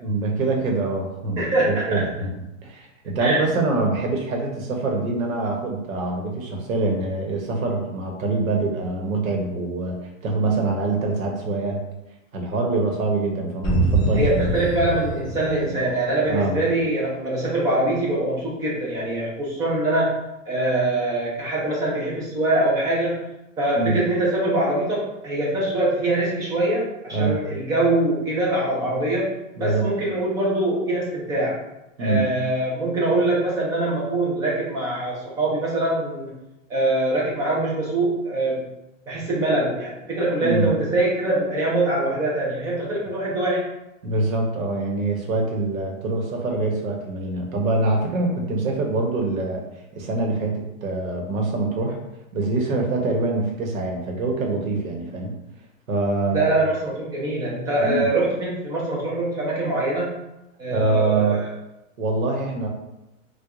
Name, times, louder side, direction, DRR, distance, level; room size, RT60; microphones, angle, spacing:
voice 1, 0.0-2.3 2.6-10.0 10.2-11.8 12.3-14.5 16.3-16.6 23.7-24.0 27.1-27.4 29.6-29.8 32.0-32.3 40.4-40.7 44.0-49.6 50.0-52.0 52.3-55.3 55.9-56.6 57.8-58.1 60.7-61.4 62.0-62.7, right 3 dB, 75° right, 1 dB, 1.1 m, -24 dB
voice 2, 1.4-2.0 3.2-3.4 14.2-20.2 20.5-23.2 23.6-29.3 29.6-31.5 32.0-36.3 36.7-38.6 39.1-43.6 56.3-60.1 60.6-61.4, right 2 dB, 10° right, -5 dB, 0.4 m, -23 dB
sound 1, 13.6-16.4, right 2 dB, 10° left, 1.2 m, -24 dB
4.5 x 2.3 x 2.4 m, 0.94 s
hypercardioid pair, 140°, 41 cm